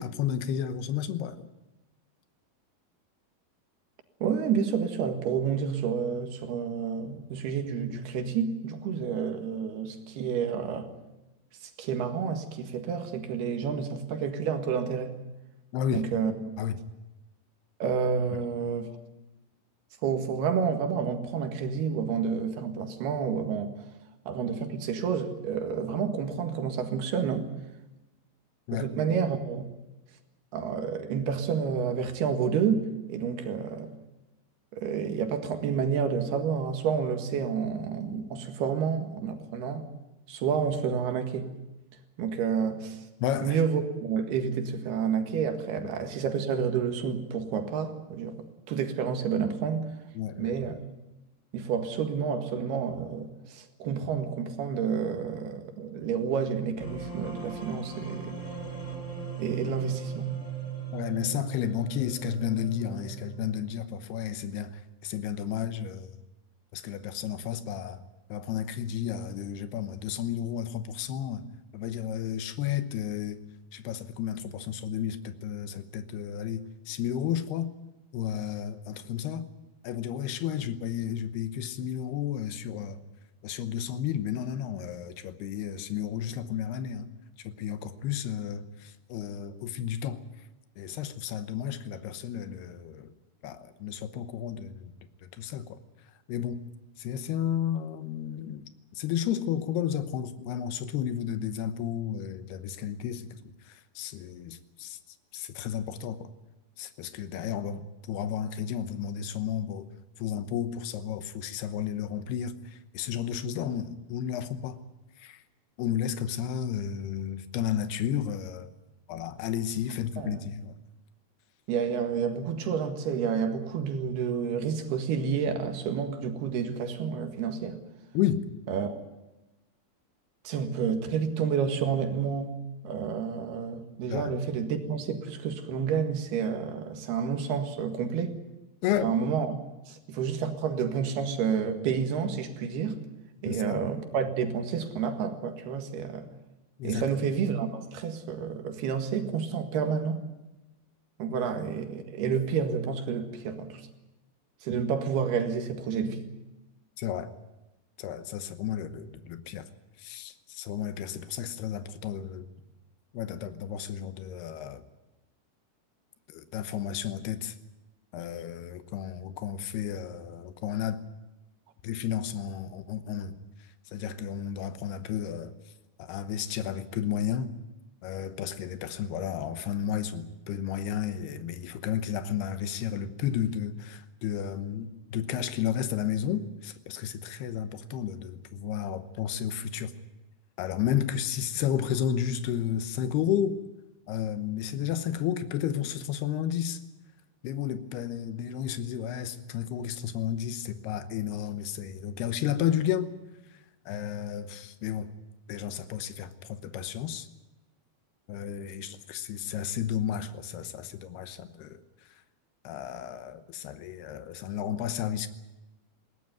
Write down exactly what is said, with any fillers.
à prendre un crédit à la consommation, par exemple. Ouais, bien sûr, bien sûr. Pour rebondir sur, euh, sur euh, le sujet du, du crédit, du coup, euh, ce qui est, euh, ce qui est marrant et ce qui fait peur, c'est que les gens ne savent pas calculer un taux d'intérêt. Ah oui, Donc, euh, ah oui. euh, faut, faut vraiment, vraiment, avant de prendre un crédit ou avant de faire un placement ou avant, avant de faire toutes ces choses, euh, vraiment comprendre comment ça fonctionne, hein. De toute Ouais. manière, euh, une personne euh, avertie en vaut deux, et donc euh, euh, il n'y a pas trente mille manières de le savoir, hein. Soit on le sait en, en se formant, en apprenant, soit en se faisant arnaquer. Donc, euh, Bah, mieux vaut euh, éviter de se faire arnaquer. Après, bah, si ça peut servir de leçon, pourquoi pas? Je veux dire, toute expérience est bonne à prendre, ouais. mais euh, il faut absolument, absolument euh, comprendre, comprendre euh, les rouages et les mécanismes de la finance et, et- et de l'investissement. Ouais, mais ça, après, les banquiers, ils se cachent bien de le dire, hein, ils se cachent bien de le dire parfois, et c'est bien, et c'est bien dommage, euh, parce que la personne en face, bah, elle va prendre un crédit à, de, je sais pas moi, deux cent mille euros à trois pour cent, elle va dire, euh, chouette, euh, je sais pas, ça fait combien trois pour cent sur deux mille, c'est peut-être, euh, ça fait peut-être, euh, allez, six mille euros, je crois, ou euh, un truc comme ça. Elles vont dire, ouais, chouette, je vais payer, je vais payer que six mille euros euh, sur, euh, sur deux cent mille, mais non, non, non, euh, tu vas payer euh, six mille euros juste la première année, hein. Tu vas payer encore plus euh, euh, au fil du temps. Et ça, je trouve ça dommage que la personne ne, bah, ne soit pas au courant de, de- de tout ça, quoi. Mais bon, c'est c'est un, c'est des choses qu'on qu'on doit nous apprendre, vraiment, surtout au niveau de- des impôts, euh, de la fiscalité, c'est que- c'est c'est- c'est très important, quoi. C'est parce que derrière, on va, pour avoir un crédit, on va vous demander sûrement vos, vos impôts pour savoir, il faut aussi savoir les le remplir. Et ce genre de choses-là, on on ne l'apprend pas. On nous laisse comme ça, euh, dans la nature, euh, voilà, allez-y, faites-vous plaisir. Il y a, il y a- il y a beaucoup de choses, hein, tu sais, il y a, il y a beaucoup de, de risques aussi liés à ce manque du coup d'éducation euh, financière. Oui, Euh, Tu sais, on peut très vite tomber dans le surendettement. Euh, déjà, le fait de dépenser plus que ce que l'on gagne, c'est euh, c'est un non-sens euh, complet. À un ouais, moment, il faut juste faire preuve de bon sens euh, paysan, si je puis dire, c'est et ça, euh, on ne peut pas dépenser ce qu'on n'a pas, quoi, tu vois, c'est, euh, et ça nous fait exactement. vivre dans un stress euh, financier constant, permanent. Donc voilà, et, et le pire, je pense que le pire dans tout ça, c'est de ne pas pouvoir réaliser ses projets de vie. C'est vrai. C'est vrai. Ça, c'est vraiment le, le- le pire. C'est vraiment le pire. C'est pour ça que c'est très important de, ouais, d'a- d'a- d'avoir ce genre de, euh, d'informations en tête euh, quand, quand on fait, euh, quand on a des finances en, en- en main. C'est-à-dire qu'on doit apprendre un peu euh, à investir avec peu de moyens, euh, parce qu'il y a des personnes, voilà, en fin de mois, ils ont peu de moyens, et- mais il faut quand même qu'ils apprennent à investir le peu de, de, de, euh, de cash qu'il leur reste à la maison, parce que c'est très important de, de pouvoir penser au futur. Alors même que si ça représente juste euh, cinq euros, euh, mais c'est déjà cinq euros qui peut-être vont se transformer en dix. Mais bon, les, les- les gens ils se disent, ouais, cinq euros qui se transforment en dix, c'est pas énorme. Et c'est- donc il y a aussi la part du gain. Euh, pff, mais bon, les gens ne savent pas aussi faire preuve de patience. Euh, et je trouve que c'est c'est assez dommage, quoi. Ça, c'est assez dommage. Ça, peut- euh, ça, les, euh, ça ne leur rend pas service.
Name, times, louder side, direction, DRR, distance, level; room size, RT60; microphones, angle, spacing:
voice 1, 0.0-1.5 15.7-16.1 16.6-16.8 28.7-28.9 43.2-43.6 45.8-45.9 50.2-50.8 60.9-66.1 66.7-68.0 68.3-71.5 71.7-73.4 73.7-77.7 78.1-79.5 79.8-83.0 83.4-87.1 87.4-90.2 90.8-93.1 93.4-94.9 95.2-95.8 96.3-96.7 97.0-103.4 103.7-105.0 105.3-106.3 106.8-109.9 110.2-114.8 115.2-115.4 115.8-118.7 119.1-120.7 128.1-128.5 134.1-134.4 138.8-139.1 143.5-143.8 146.8-147.1 151.3-151.4 157.0-157.3 158.0-159.7 160.0-162.5 163.1-164.8 166.3-167.6 168.1-171.0 171.8-173.3 173.9-175.5 176.0-177.5 178.0-189.9 190.6-193.6 194.1-196.8 197.4-203.1 203.9-205.1 205.5-207.3 208.3-211.8 212.6-215.3, left 9 dB, 85° left, 11 dB, 3.1 m, -32 dB
voice 2, 4.2-10.9 11.6-15.1 15.9-16.3 17.8-18.9 20.0-23.7 24.3-27.5 28.7-29.7 30.5-33.9 34.7-39.9 40.3-41.5 42.2-43.0 43.4-49.9 50.4-50.7 51.5-58.4 59.4-60.3 120.2-120.4 121.7-127.8 128.7-129.0 130.5-132.6 132.8-138.4 139.0-139.5 139.9-143.0 143.4-146.3 146.8-150.2 151.2-153.8 154.6-156.2, right 6 dB, 80° right, 6 dB, 3.8 m, -29 dB
sound 1, 56.8-63.8, right 7 dB, 20° left, 4.9 m, -38 dB
20.5 x 17.5 x 9.3 m, 1.0 s
omnidirectional pair, 4.6 m